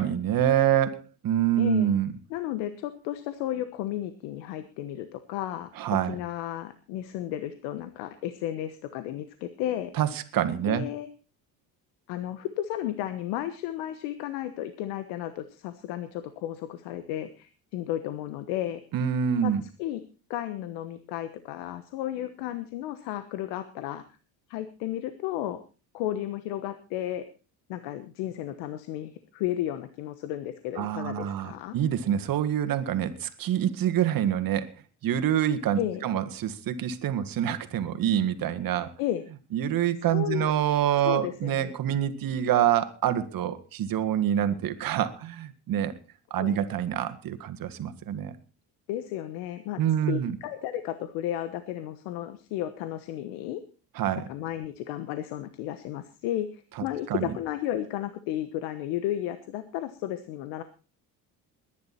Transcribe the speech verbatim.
にね。うーええ。ん。なので、ちょっとしたそういうコミュニティに入ってみるとか、沖はい。縄に住んでる人をなんか エスエヌエス とかで見つけて、確かにね。で、あの、フットサルみたいに毎週毎週行かないといけないってなると、さすがにちょっと拘束されてしんどいと思うので、うーまあ、ん。月いっかいの飲み会とか、そういう感じのサークルがあったら入ってみると、交流も広がって、なんか人生の楽しみ増えるような気もするんですけど、いかがですああ、か？いいですね。そういうなんかね、月いちぐらいのね、ゆるい感じ、しかええ、も出席してもしなくてもいいみたいな、ええ。ゆるい感じそういうそうでのね、すよね。コミュニティがあると、非常になんていうか、ね、ありがたいなっていう感じはしますよね。ですよね。まあ、うー月1ん。回誰かと触れ合うだけでも、その日を楽しみに、なんかはい。毎日頑張れそうな気がしますし、まあ、行きたく確かに。ない日は行かなくていいぐらいのゆるいやつだったらストレスにもなら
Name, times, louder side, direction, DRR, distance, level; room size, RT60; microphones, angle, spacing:
voice 1, 0.0-2.1 5.8-6.1 10.0-10.9 18.9-19.6 30.8-34.7 35.0-38.9 39.5-45.9 46.3-48.4 49.8-50.3 54.0-54.3 57.1-57.3, right 10 dB, 60° right, 10 dB, 2.0 m, -26 dB
voice 2, 1.6-1.9 2.3-5.7 6.1-9.9 10.7-11.1 12.1-18.8 19.4-19.5 19.8-20.0 20.3-24.0 24.5-25.6 25.9-27.3 27.7-31.8 35.8-36.1 39.0-39.3 40.1-40.5 41.0-41.8 46.4-46.6 48.9-49.8 50.1-53.6 54.3-60.6, left 12 dB, 90° left, 11 dB, 1.2 m, -33 dB
20.5 x 10.5 x 4.3 m, 0.35 s
supercardioid pair, 95°, 40 cm